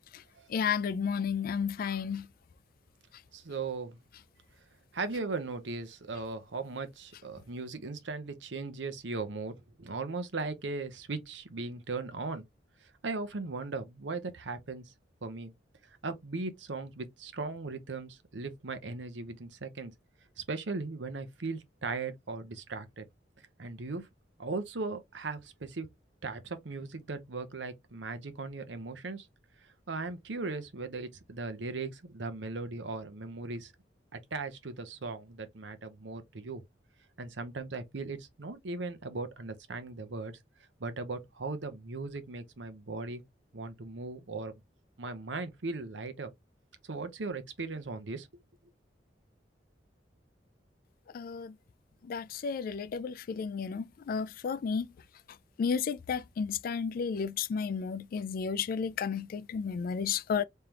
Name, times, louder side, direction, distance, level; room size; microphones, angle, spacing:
voice 1, 0.5-2.3 51.1-51.5 52.0-54.9 55.6-60.4, left 6 dB, 50° left, 0.3 m, -32 dB
voice 2, 3.3-4.0 4.9-12.4 12.8-14.8 15.2-15.5 15.9-19.9 20.4-23.1 23.6-24.1 24.4-25.9 26.2-29.3 29.6-33.7 34.1-36.6 37.2-40.3 40.8-43.2 43.5-44.5 45.0-46.3 46.8-48.4, right 3 dB, 80° right, 0.8 m, -38 dB
3.6 x 3.3 x 2.9 m
head